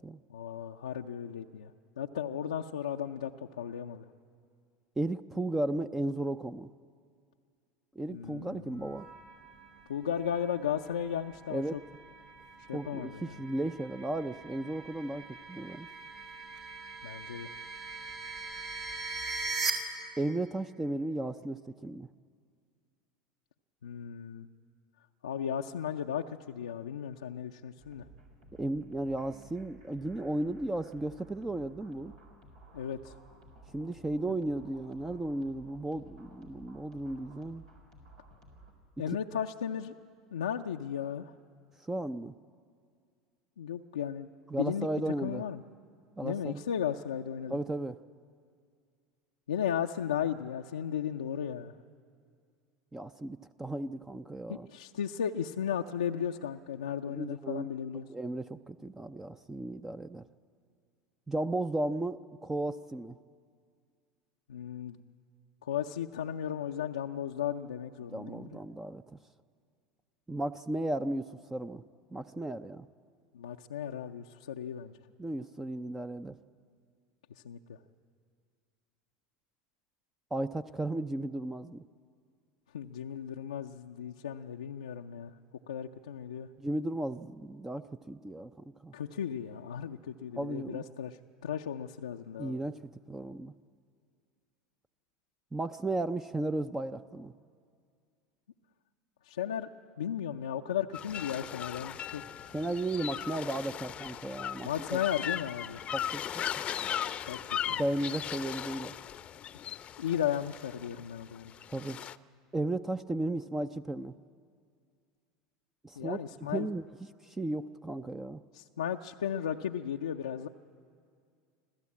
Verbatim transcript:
Aa, harbi öyleydi ya. Zaten oradan sonra adam bir daha toparlayamadı. Erik Pulgar mı Enzo Rocco mu? Erik hmm. Pulgar kim baba? Pulgar galiba Galatasaray'a gelmişti ama evet. çok, şey çok hiç leş herhalde. Daha leş. Enzo Rocco'dan daha kötüdür bence. Bence de. Emre Taşdemir mi Yasin Öztekin mi? Hmm. Abi Yasin bence daha kötüydü ya. Bilmiyorum sen ne düşünürsün de. Em, yani Yasin yine oynadı Yasin. Göztepe'de de oynadı değil mi bu? Evet. Şimdi şeyde oynuyordu ya. Nerede oynuyordu bu? Bod Bodrum diyeceğim. İki... Emre Taşdemir neredeydi ya? Şu an mı? Yok yani. Galatasaray'da oynadı. Var mı? Galatasaray. Değil mi? İkisi de Galatasaray'da oynadı. Tabii tabii. Yine Yasin daha iyiydi ya. Senin dediğin doğru ya. Yasin bir tık daha iyiydi kanka ya. İşte ise ismini hatırlayabiliyoruz kanka. Nerede oynadı falan bilebiliyoruz. Emre çok kötüydü abi. Yasin iyi idare eder. Can Bozdoğan mı? Kovasi mi? Hmm, Kovasi'yi tanımıyorum o yüzden Can Bozdoğan demek zorundayım. Can Bozdoğan daha beter. Max Meyer mi Yusuf Sarı mı? Max Meyer ya. Max Meyer abi. Yusuf Sarı iyi bence. Değil mi? Yusuf Sarı iyi idare eder. Kesinlikle. Aytaç Kara mı Cemil Durmaz mı? Cemil Durmaz diyeceğim de bilmiyorum ya. O kadar kötü müydü? Cemil Durmaz daha kötüydü ya kanka. Kötüydü ya. Harbi kötüydü. Abi, biraz tıraş, tıraş olması lazım. Daha. İğrenç bir tipi var onda. Max Meyer mi Şener Özbayraklı mı? Şener bilmiyorum ya. O kadar kötü müydü ya Şener? Şener değildi. Max Meyer daha beter kanka ya. Max Meyer değil mi? Çok kötü. Dayanacak şeyleri değil. İyi dayanmışlar diyorum ben. Tabii. Emre Taşdemir mi İsmail Çipe mi? İsmail, yani İsmail Çipe'nin hiçbir şey yoktu kanka ya. İsmail Çipe'nin rakibi geliyor biraz da.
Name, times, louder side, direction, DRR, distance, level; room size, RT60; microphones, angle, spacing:
voice 1, 0.3-1.7 2.0-4.1 8.1-8.9 9.9-11.8 12.7-13.4 17.0-17.5 23.8-24.5 25.2-28.1 32.7-33.1 39.0-39.9 40.3-41.3 43.6-44.3 44.6-45.6 46.2-47.6 49.5-51.7 54.5-58.1 64.5-65.0 65.6-68.6 73.3-75.0 77.3-77.8 82.7-85.3 85.7-86.5 88.9-92.6 99.3-99.7 100.0-102.2 104.6-105.8 107.3-107.8 110.0-111.5 116.0-116.7 118.5-120.5, left 9 dB, 85° left, 1 dB, 0.5 m, -35 dB
voice 2, 5.0-6.7 8.0-9.1 11.5-11.8 12.7-15.9 20.2-22.1 28.6-32.1 33.7-37.6 41.8-42.3 44.5-45.4 46.2-46.6 47.5-48.0 52.9-54.7 57.1-57.7 58.1-60.2 61.3-63.2 68.1-69.0 70.3-71.8 72.1-72.9 75.2-76.3 80.3-81.8 86.6-88.5 88.8-88.9 90.4-90.8 92.4-92.8 93.1-93.5 95.5-97.3 102.5-105.0 105.9-106.2 107.7-108.9 111.7-112.0 112.5-114.1 115.8-116.2 116.5-116.8 117.2-118.4, right 2 dB, 10° right, 11 dB, 0.5 m, -35 dB
sound 1, 8.8-19.7, right 3 dB, 60° right, 4.6 m, -41 dB
sound 2, 27.8-38.7, right 1 dB, 80° right, 4.0 m, -55 dB
sound 3, 100.9-112.1, left 10 dB, 40° left, 0.7 m, -38 dB
26.0 x 15.0 x 8.5 m, 2.2 s
hypercardioid pair, 85°, 3 cm